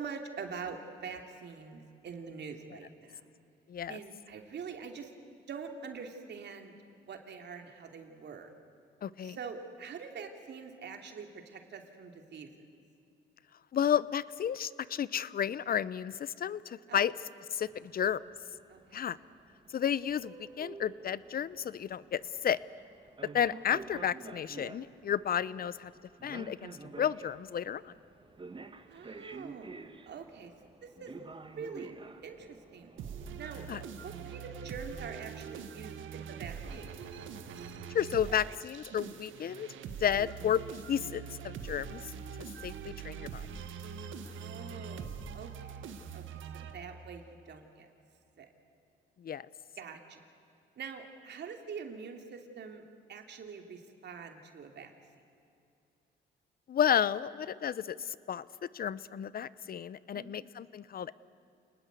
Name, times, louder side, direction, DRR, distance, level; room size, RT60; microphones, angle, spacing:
voice 1, 0.0-3.2 3.9-5.1 5.5-8.5 9.2-12.5 16.9-17.1 18.7-19.1 28.8-29.8 30.1-30.5 30.8-31.9 32.2-32.9 33.3-36.9 44.2-47.9 48.4-48.5 49.8-50.2 50.8-54.9 60.1-60.5, right 5 dB, 60° right, 4 dB, 2.9 m, -45 dB
voice 2, 3.7-4.0 9.0-9.4 13.7-17.1 17.5-18.2 18.9-19.2 19.7-22.6 23.3-25.9 26.2-27.9 33.7-33.8 37.9-39.7 40.0-40.6 40.9-42.1 42.6-43.5 49.2-49.5 56.7-61.1, left 9 dB, 50° left, 19 dB, 0.7 m, -32 dB
sound 1, 17.6-34.9, right 4 dB, 25° right, 1.4 m, -51 dB
sound 2, 33.0-47.2, right 6 dB, 75° right, 1.7 m, -43 dB
28.5 x 20.0 x 8.3 m, 2.7 s
cardioid pair, 90°, 20 cm